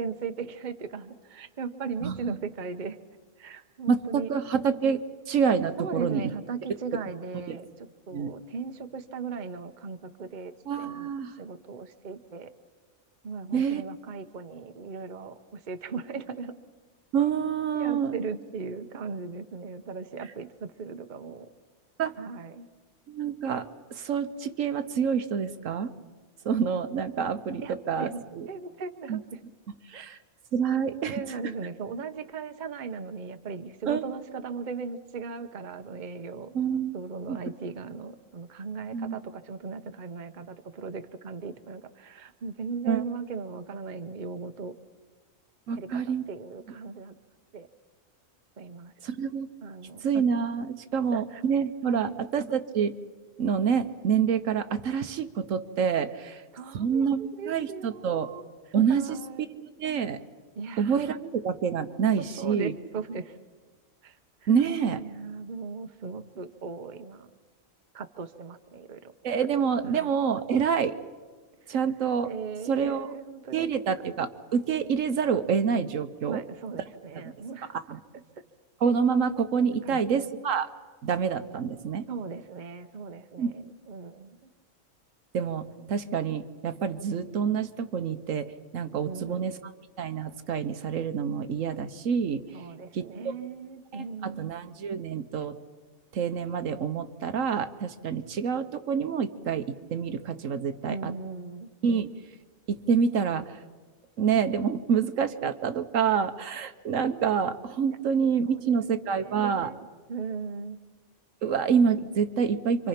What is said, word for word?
についていけないっていうか、やっぱり未知の世界で全く畑違いなところに、ね、畑違いでちょっと転職したぐらいの感覚でちょっと仕事をしていて、今本当に若い子にいろいろ教えてもらいながらやってるっていう感じですね。新しいアプリとかツールとかも。はい、なんかそっち系は強い人ですか？そのなんかアプリとか。辛い。そうですね。同じ会社内なのにやっぱり仕事の仕方も全然違うから、その営業、その アイティー 側の考え方とか仕事になった考え方とかプロジェクト管理とかなんか全然わけのわからない用語とやり方っていう感じになっています。それもきついな。しかもね、ほら私たちのね年齢から新しいことってそんな若い人と同じスピードで覚えられるわけがないし、そうです、そうです。ねえ、もうすごくこう今葛藤してますね、いろいろ。えー、でもでも偉い、ちゃんとそれを受け入れたっていうか、受け入れざるを得ない状況だったんですか？このままここにいたいですはダメだったんですね。そうですね、そうですね。うん、でも確かにやっぱりずっと同じとこにいてなんかおつぼねさんみたいな扱いにされるのも嫌だし、きっと、ね、あと何十年と定年まで思ったら確かに違うとこにも一回行ってみる価値は絶対あって、行ってみたらね、でも難しかったとか、なんか本当に未知の世界は、うわ今絶対いっぱいいっぱい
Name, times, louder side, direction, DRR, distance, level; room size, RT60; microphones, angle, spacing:
voice 1, 0.0-3.0 3.4-4.3 5.8-11.1 11.4-12.5 13.2-16.5 17.7-21.5 22.2-22.7 27.6-29.4 29.9-30.1 30.7-36.6 36.9-44.7 45.7-47.1 47.5-47.7 48.6-48.9 49.6-50.1 51.1-51.4 51.9-52.2 56.2-58.4 58.9-59.5 60.6-61.0 62.2-63.4 64.0-64.5 64.9-67.3 67.9-69.1 69.8-70.1 71.7-71.8 72.2-73.7 76.3-77.7 79.6-80.2 82.1-84.5 89.0-89.5 92.5-94.5 100.9-101.7 108.4-110.8, right 5 dB, 40° right, 8 dB, 1.0 m, -38 dB
voice 2, 3.9-5.0 5.3-6.2 7.5-7.6 8.1-8.4 10.7-11.3 13.5-13.8 17.1-18.2 22.0-22.1 23.1-25.9 26.4-28.1 28.4-28.5 29.1-29.2 29.9-30.2 30.5-31.3 33.9-34.0 36.5-36.9 37.3-37.4 38.9-39.2 42.9-43.0 45.7-46.2 49.0-49.5 50.0-52.9 53.4-56.4 56.7-58.3 58.7-60.2 60.8-62.7 64.5-65.0 69.2-71.0 71.7-72.3 72.7-73.1 73.5-76.4 77.2-77.3 77.9-78.0 78.8-80.7 81.0-82.1 83.4-83.5 85.3-89.6 90.0-92.6 92.9-93.3 93.9-95.6 96.1-101.1 101.8-102.1 102.7-103.6 104.2-109.7 111.4-112.9, right 7 dB, 75° right, 10 dB, 1.3 m, -27 dB
27.5 x 25.0 x 5.9 m, 1.4 s
omnidirectional pair, 1.4 m